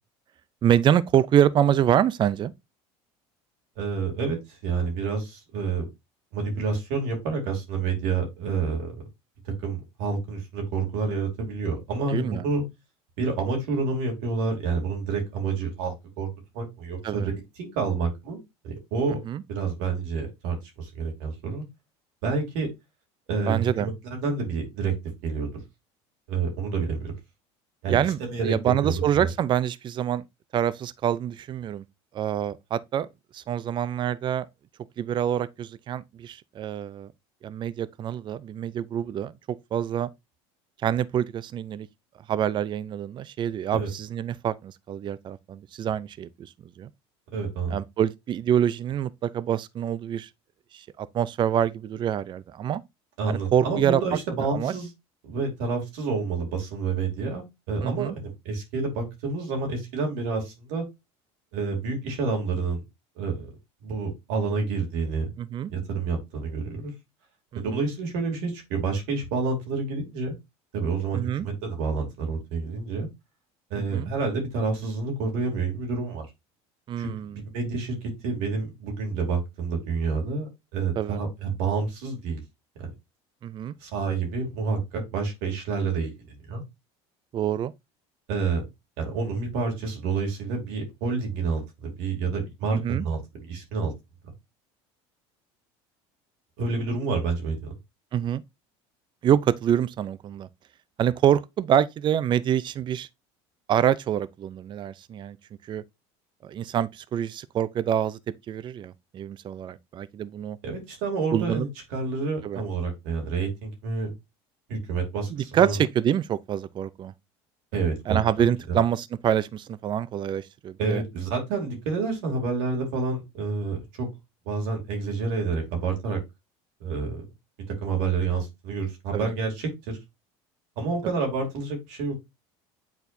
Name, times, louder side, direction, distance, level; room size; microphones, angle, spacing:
voice 1, 0.6-2.5 12.1-12.5 17.0-17.3 19.3-19.4 23.5-23.9 27.9-30.2 30.5-31.8 32.1-33.1 33.3-34.5 35.0-37.1 37.4-39.3 39.7-40.1 40.8-41.9 42.3-46.5 46.8-46.9 47.7-50.3 50.7-52.8 53.3-54.0 54.4-54.7 57.8-58.1 65.4-65.7 67.5-67.9 71.1-71.5 73.8-74.1 76.9-77.4 81.0-81.2 83.4-83.7 87.3-87.7 92.7-93.0 98.1-98.4 99.2-100.5 101.0-103.1 103.7-105.4 105.7-105.8 106.4-108.2 108.5-110.6 111.3-111.7 112.4-112.6 115.3-117.1 118.1-121.0 129.1-129.3, right 10 dB, 35° right, 0.5 m, -26 dB
voice 2, 3.8-5.8 6.3-9.1 9.4-12.6 13.2-17.3 17.6-18.4 18.6-19.2 19.5-21.6 22.2-22.7 23.3-24.9 25.2-25.5 26.3-27.1 27.8-28.0 28.3-29.3 43.7-43.9 47.3-47.8 53.2-54.9 55.2-60.8 61.5-62.8 63.2-63.5 63.8-65.3 65.7-66.9 67.5-70.4 70.7-73.1 73.7-76.3 77.0-77.1 77.5-82.4 82.8-82.9 83.8-86.1 86.5-86.6 88.3-88.6 89.0-93.9 96.6-97.7 110.6-114.1 114.7-115.8 117.7-118.2 118.7-118.8 120.8-124.1 124.5-126.2 126.8-127.2 127.8-130.0 130.8-132.1, right 4 dB, 75° right, 2.8 m, -28 dB
8.2 x 4.3 x 2.6 m
supercardioid pair, 105°, 14 cm